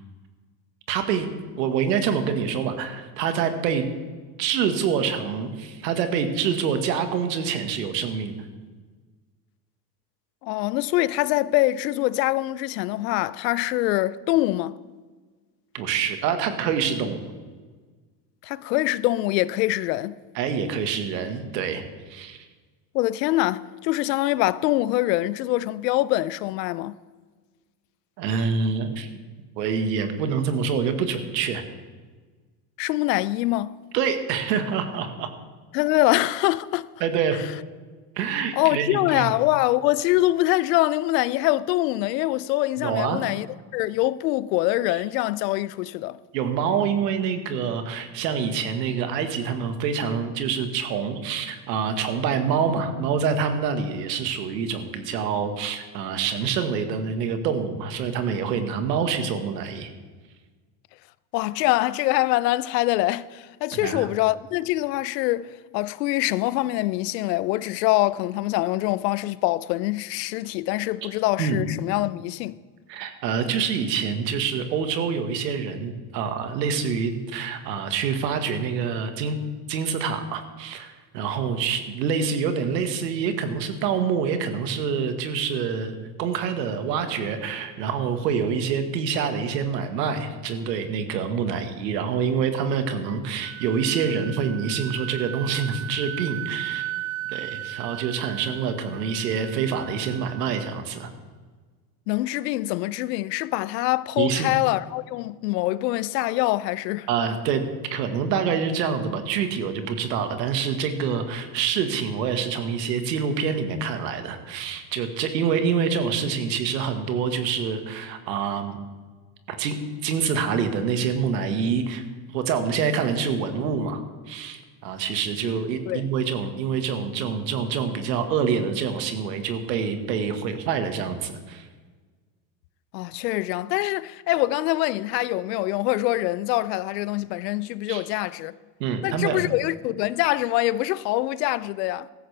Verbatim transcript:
他被我我应该这么跟你说吧，他在被制作成，他在被制作加工之前是有生命的。哦，那所以它在被制作加工之前的话，它是动物吗？不是啊，它可以是动物，它可以是动物，也可以是人。哎，也可以是人，对。我的天呐，就是相当于把动物和人制作成标本售卖吗？嗯，我也不能这么说，我觉得不准确。是木乃伊吗？对，猜对了。哎对了，哦，可这样呀，以可以，哇，我其实都不太知道那个木乃伊还有动物呢，因为我所有印象里面木乃有啊。伊都是由布裹的人这样交易出去的。有猫，因为那个像以前那个埃及，他们非常就是崇啊、崇拜猫嘛，猫在他们那里也是属于一种比较啊、神圣类的那个动物嘛，所以他们也会拿猫去做木乃伊。哇，这样啊这个还蛮难猜的嘞。哎，确实我不知道，那这个的话是啊、出于什么方面的迷信嘞？我只知道可能他们想用这种方式去保存尸体，但是不知道是什么样的迷信。呃，就是以前就是欧洲有一些人啊、类似于啊、去发掘那个金金字塔嘛，然后去类似于有点类似于，也可能是盗墓，也可能是就是公开的挖掘，然后会有一些地下的一些买卖，针对那个木乃伊，然后因为他们可能有一些人会迷信说这个东西能治病，对，然后就产生了可能一些非法的一些买卖这样子，能治病？怎么治病？是把它剖迷开了，信。然后用某一部分下药，还是？啊，对，可能大概是这样子吧，具体我就不知道了。但是这个事情我也是从一些纪录片里面看来的，就这，因为因为这种事情其实很多就是啊、金金字塔里的那些木乃伊，或在我们现在看来是文物嘛，啊，其实就因因对。为这种因为这种这种这种这种比较恶劣的这种行为就被被毁坏了这样子。啊，确实这样。但是，哎，我刚才问你它有没有用，或者说人造出来的话，这个东西本身具不具有价值？嗯，那这不是他们有一个储存价值吗？也不是毫无价值的呀。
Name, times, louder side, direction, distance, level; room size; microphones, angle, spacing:
voice 1, 0.9-1.3 1.6-3.8 4.4-8.4 15.7-17.2 20.3-22.4 28.2-29.1 29.6-31.6 33.9-35.3 37.0-37.4 38.2-39.3 42.8-43.2 44.9-45.0 46.3-59.9 63.7-64.1 71.0-71.1 71.4-71.6 72.9-79.4 79.7-96.9 97.3-101.1 104.2-104.5 107.1-107.6 107.9-118.8 119.5-119.7 120.0-122.0 122.3-124.0 124.3-131.7 137.9-138.0 138.8-139.4, right 6 dB, 85° right, 1.7 m, -26 dB
voice 2, 10.4-14.8 18.4-20.1 22.9-27.0 32.8-33.8 35.7-36.9 37.3-37.4 38.6-43.5 43.7-46.2 61.3-72.6 102.1-107.1 125.4-125.6 125.9-126.1 132.9-138.5 139.0-142.1, left 17 dB, 80° left, 0.6 m, -24 dB
Wind instrument woodwind instrument, 93.0-100.8, right 14 dB, 30° right, 0.7 m, -36 dB
16.0 x 14.0 x 3.4 m
supercardioid pair, 105°, 48 cm